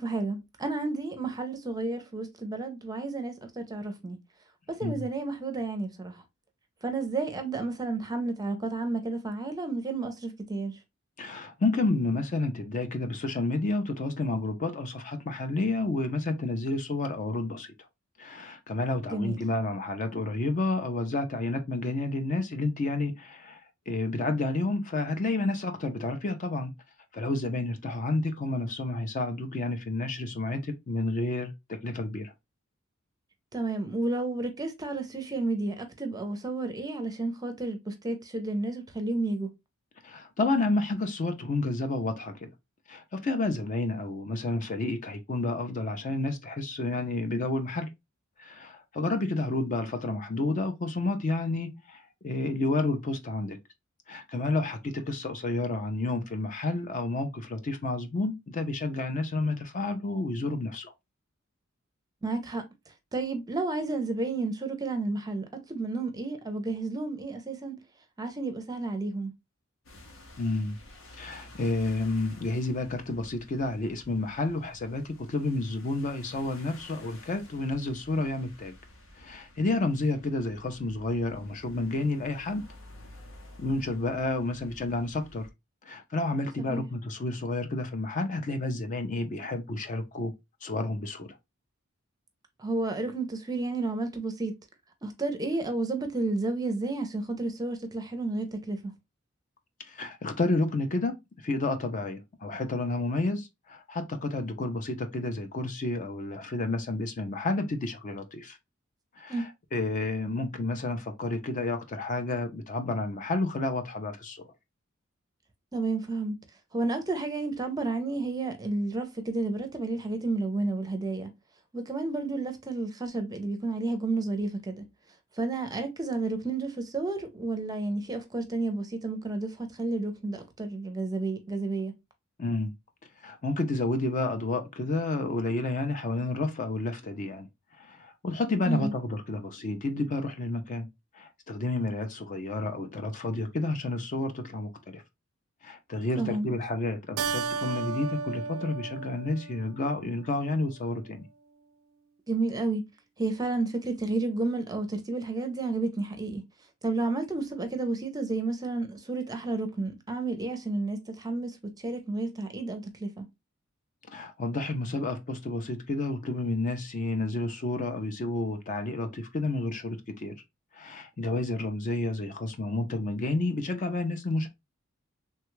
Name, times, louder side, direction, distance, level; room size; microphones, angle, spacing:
voice 1, 0.0-4.2 4.7-6.2 6.8-10.8 19.1-19.4 33.5-39.5 62.2-62.6 63.1-67.8 68.2-69.3 86.7-86.9 92.6-94.6 95.0-98.9 109.3-109.4 115.7-116.4 116.7-121.3 121.7-124.8 125.4-132.0 138.6-138.9 146.2-146.5 152.3-152.9 153.2-156.4 156.8-163.2, right 3 dB, 20° right, 0.5 m, -31 dB
voice 2, 11.2-17.7 18.2-23.6 23.9-26.7 27.1-32.3 40.0-42.5 42.9-47.9 48.4-53.6 54.1-60.9 70.4-70.8 71.2-78.7 79.2-82.7 83.6-85.5 85.9-90.3 90.6-91.3 99.9-108.6 109.2-114.5 132.4-132.7 133.2-137.5 137.8-140.9 141.1-145.0 145.6-151.3 164.1-170.3 170.7-174.5, left 2 dB, 40° left, 0.4 m, -30 dB
sound 1, 69.8-85.5, left 1 dB, 90° left, 0.9 m, -52 dB
Keyboard (musical), 147.2-150.1, right 5 dB, 85° right, 0.4 m, -34 dB
3.2 x 2.3 x 3.0 m
head